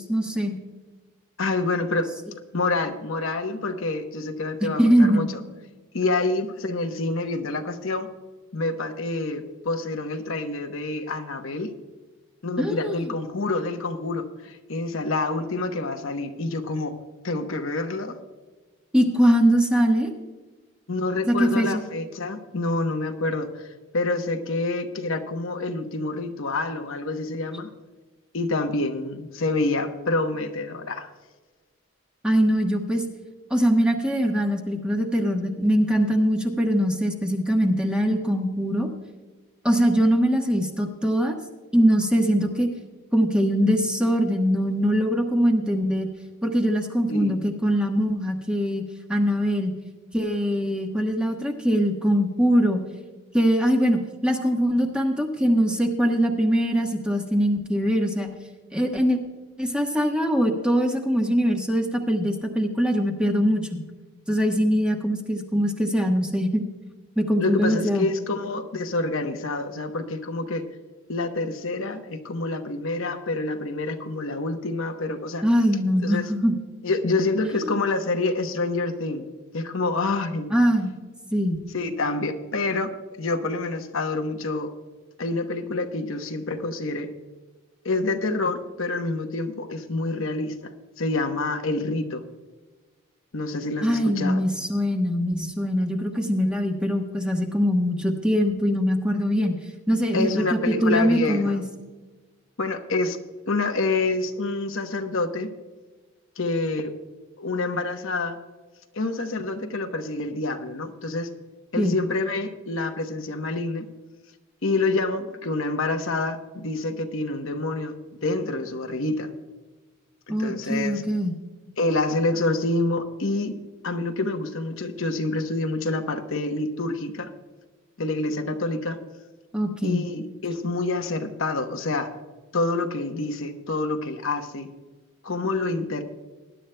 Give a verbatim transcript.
no sé. Ay, bueno, pero moral, moral, porque yo sé que te va a gustar mucho. Y ahí, pues en el cine, viendo la cuestión, me pa- eh, pusieron el tráiler de Annabelle. No, mentira, del Conjuro, del Conjuro. Esa, la última que va a salir. Y yo como, tengo que verla. ¿Y cuándo sale? No ¿O sea, qué recuerdo la fecha? fecha, no, no me acuerdo, pero sé que, que era como el último ritual o algo así se llama. Y también se veía prometedora. Ay, no, yo pues, o sea, mira que de verdad las películas de terror de- me encantan mucho, pero no sé, específicamente la del Conjuro. O sea, yo no me las he visto todas y no sé, siento que como que hay un desorden, no, no logro como entender, porque yo las confundo que Sí. con la monja, que Anabel, que, ¿cuál es la otra? Que el Conjuro, que, ay, bueno, las confundo tanto que no sé cuál es la primera, si todas tienen que ver, o sea, e- en esa saga o todo ese como ese universo de esta, pel- de esta película yo me pierdo mucho. Entonces ahí sin idea cómo es que, cómo es que sea, no sé, me Lo que confundo pasa es que demasiado. es como desorganizado, o sea, porque es como que la tercera es como la primera, pero la primera es como la última, pero, o sea, Ay, no. entonces yo, yo siento que es como la serie Stranger Things, que es como, ay, Ay, sí. sí, también, pero yo por lo menos adoro mucho, hay una película que yo siempre consideré, es de terror, pero al mismo tiempo es muy realista, se llama El Rito, no sé si la has Ay, me escuchado. suena, me suena. Yo creo que sí me la vi, pero pues hace como mucho tiempo y no me acuerdo bien. No sé, Es una película recapitúlame cómo vieja. es. Bueno, es, una, es un sacerdote que una embarazada, es un sacerdote que lo persigue el diablo, ¿no? Entonces, él Sí. siempre ve la presencia maligna y lo llama porque una embarazada dice que tiene un demonio dentro de su barriguita. Ok, ok. Entonces, él hace el exorcismo y a mí lo que me gusta mucho, yo siempre estudié mucho la parte litúrgica de la Iglesia Católica Ok. y es muy acertado, o sea, todo lo que él dice, todo lo que él hace, cómo lo interpreta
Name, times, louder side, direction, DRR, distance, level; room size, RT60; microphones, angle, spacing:
voice 1, 0.1-0.6 4.8-5.3 12.6-13.0 18.9-20.1 21.3-21.8 32.2-33.0 33.5-38.9 39.6-41.3 41.7-42.7 43.1-46.1 46.4-48.8 49.1-49.7 50.1-52.8 53.3-58.3 58.7-59.2 59.6-63.8 64.3-66.6 67.2-68.1 75.4-76.6 77.6-77.7 80.5-80.9 81.3-81.6 93.8-99.6 99.9-101.6 111.8-111.9 120.3-121.4 129.5-130.0, equal, 5° right, 2 dB, 1.2 m, -22 dB
voice 2, 1.4-2.1 2.5-5.3 5.9-8.1 8.5-11.7 12.4-17.0 17.2-18.2 20.9-23.7 23.9-27.7 28.3-31.1 47.1-47.4 67.4-70.7 71.1-75.4 76.0-76.3 76.8-79.2 79.5-80.5 81.7-82.9 83.2-84.7 85.2-87.1 87.8-90.7 91.0-92.2 93.3-94.4 100.1-101.6 102.6-103.2 103.5-105.5 106.4-107.0 107.4-108.4 108.9-111.3 111.7-113.9 114.6-119.3 120.3-121.0 121.8-123.6 123.8-127.3 128.0-129.0 129.8-132.1 132.5-134.7 135.2-136.0, left 2 dB, 70° left, 6 dB, 1.0 m, -27 dB
20.5 x 11.0 x 2.2 m, 1.3 s
head